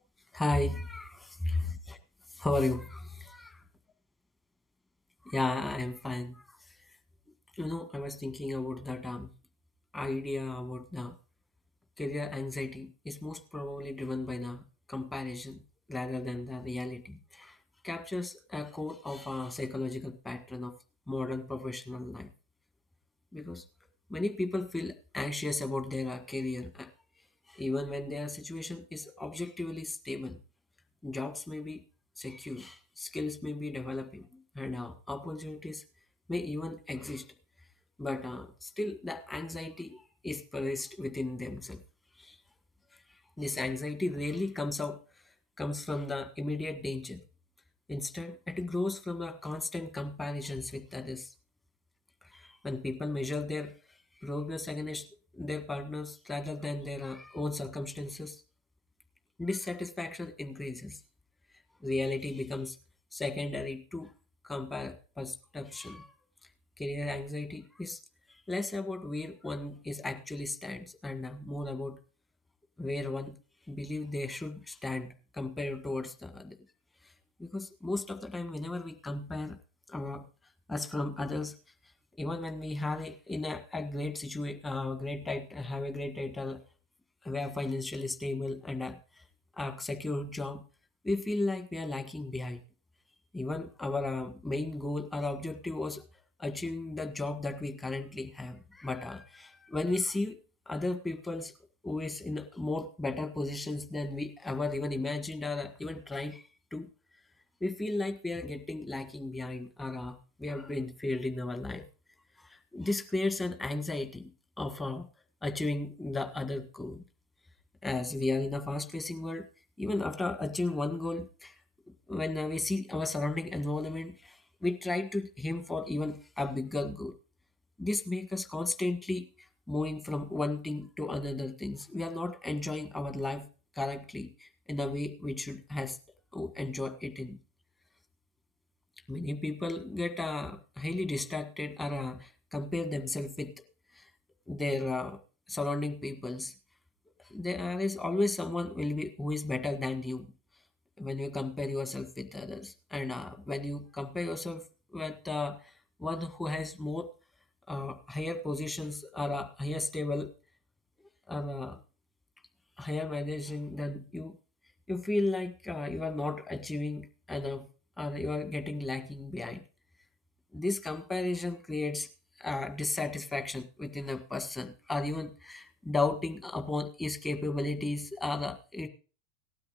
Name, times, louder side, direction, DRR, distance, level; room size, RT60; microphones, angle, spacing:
voice 1, 0.3-2.0 2.3-3.6 5.2-6.5 7.6-9.3 9.9-11.1 12.0-14.6 14.9-15.6 15.9-17.6 17.8-20.7 21.1-22.3 23.3-23.6 24.1-26.9 27.5-30.4 31.0-31.8 32.2-35.8 36.3-37.2 38.0-41.8 42.2-42.4 43.4-45.0 45.6-47.2 47.9-51.3 52.3-53.7 54.2-55.1 55.4-58.4 59.4-61.0 61.8-62.7 63.1-64.1 64.4-66.1 66.8-68.0 68.5-72.0 72.8-73.4 73.7-76.6 77.4-79.6 79.9-80.3 80.7-81.5 82.2-86.6 87.2-89.0 89.6-90.6 91.0-92.6 93.3-96.0 96.4-100.4 100.6-101.5 101.8-106.4 106.7-106.9 107.6-111.8 112.4-114.3 114.6-115.1 115.4-117.0 117.8-119.5 119.8-121.5 122.1-127.1 127.8-129.2 129.7-133.5 133.7-136.0 136.3-137.4 139.1-143.5 143.9-144.1 144.5-145.2 145.5-146.5 147.3-150.3 151.0-154.6 154.9-155.7 156.0-157.1 157.7-160.3 161.3-161.8 162.8-164.4 164.9-167.7 168.0-169.6 170.5-172.1 172.4-178.9, left 2 dB, 15° left, 7 dB, 1.7 m, -35 dB
18.0 x 12.5 x 2.5 m, 0.35 s
hypercardioid pair, 95°, 0 cm